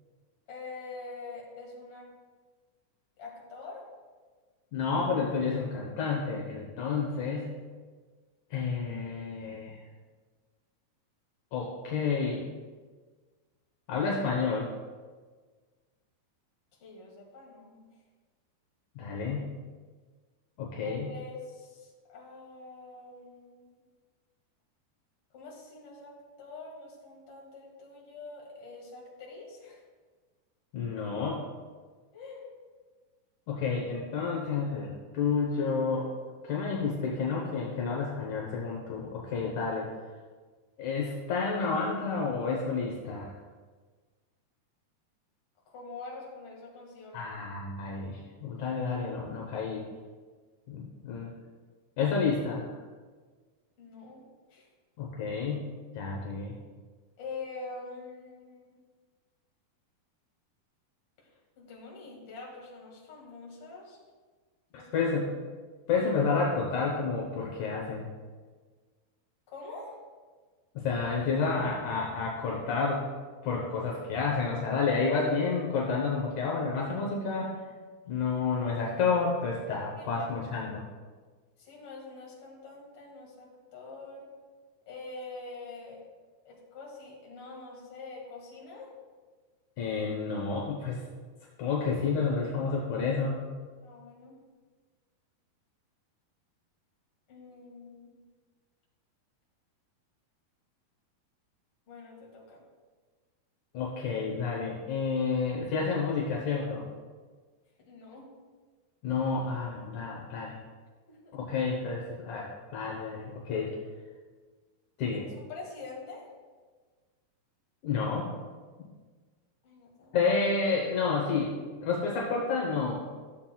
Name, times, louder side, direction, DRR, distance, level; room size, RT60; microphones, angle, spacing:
voice 1, 0.5-2.1 3.2-3.9 16.8-17.8 20.8-23.7 25.3-29.8 32.1-32.4 45.7-47.3 53.8-54.7 57.2-58.8 61.2-61.3 61.6-64.0 64.7-64.9 69.5-70.0 80.0-80.3 80.6-80.7 81.6-84.3 84.9-86.0 86.5-88.9 93.8-94.4 97.3-98.1 101.9-102.6 107.8-108.3 111.1-111.4 115.1-116.3 119.6-120.2, left 3 dB, 45° left, -3 dB, 2.1 m, -45 dB
voice 2, 4.7-7.5 8.5-9.8 11.5-12.4 13.9-14.7 18.9-19.5 20.6-21.1 30.7-31.4 33.5-36.1 36.4-39.9 40.8-43.3 47.1-49.8 50.7-51.3 52.0-52.8 55.0-56.5 64.7-65.3 65.9-68.1 70.7-73.0 73.4-77.6 78.1-80.8 89.8-91.0 91.6-93.4 103.7-106.8 109.0-110.6 111.3-113.7 115.0-115.2 117.8-118.3 120.1-123.0, left 4 dB, 80° left, -2 dB, 1.7 m, -30 dB
13.0 x 7.3 x 2.2 m, 1.4 s
omnidirectional pair, 4.6 m